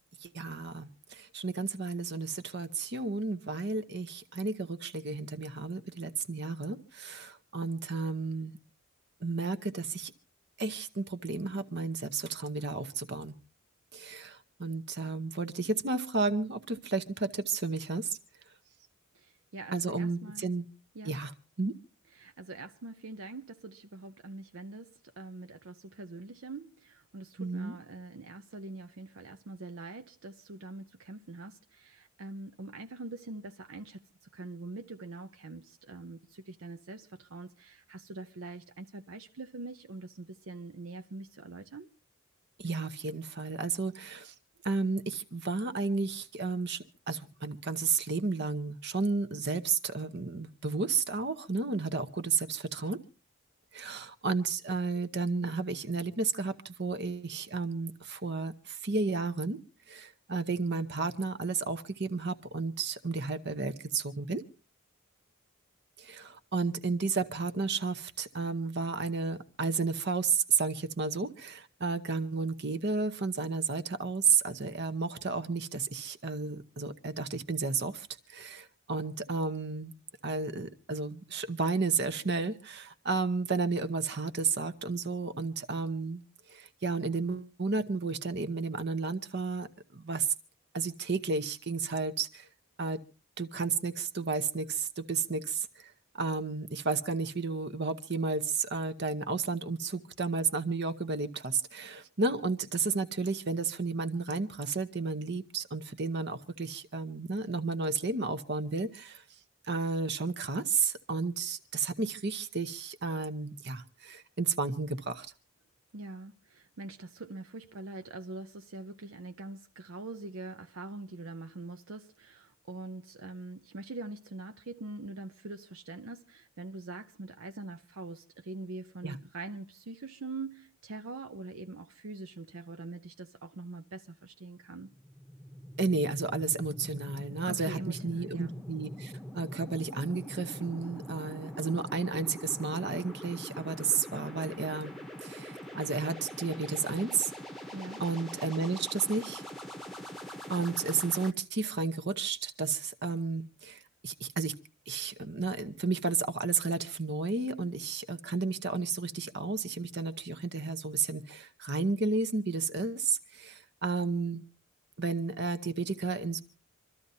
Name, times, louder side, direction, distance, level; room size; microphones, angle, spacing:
voice 1, 0.2-8.6 9.2-10.1 10.6-13.3 13.9-18.2 19.7-20.6 21.0-21.3 21.6-21.7 27.4-27.8 42.6-44.3 44.6-53.0 53.7-59.6 59.9-64.4 66.0-79.9 80.2-86.2 86.5-90.3 90.7-92.5 92.8-93.0 93.4-109.2 109.7-115.3 129.0-129.2 135.8-144.9 145.2-147.3 148.0-149.4 150.5-154.5 154.9-164.4 165.0-166.4, right 4 dB, 55° right, 0.9 m, -32 dB
voice 2, 19.1-20.5 20.9-21.2 22.1-34.0 34.3-41.9 115.9-134.9 137.5-138.5 147.7-148.0, right 3 dB, 80° right, 0.7 m, -44 dB
sound 1, 134.8-151.3, equal, ahead, 1.0 m, -44 dB
26.5 x 13.0 x 2.7 m
head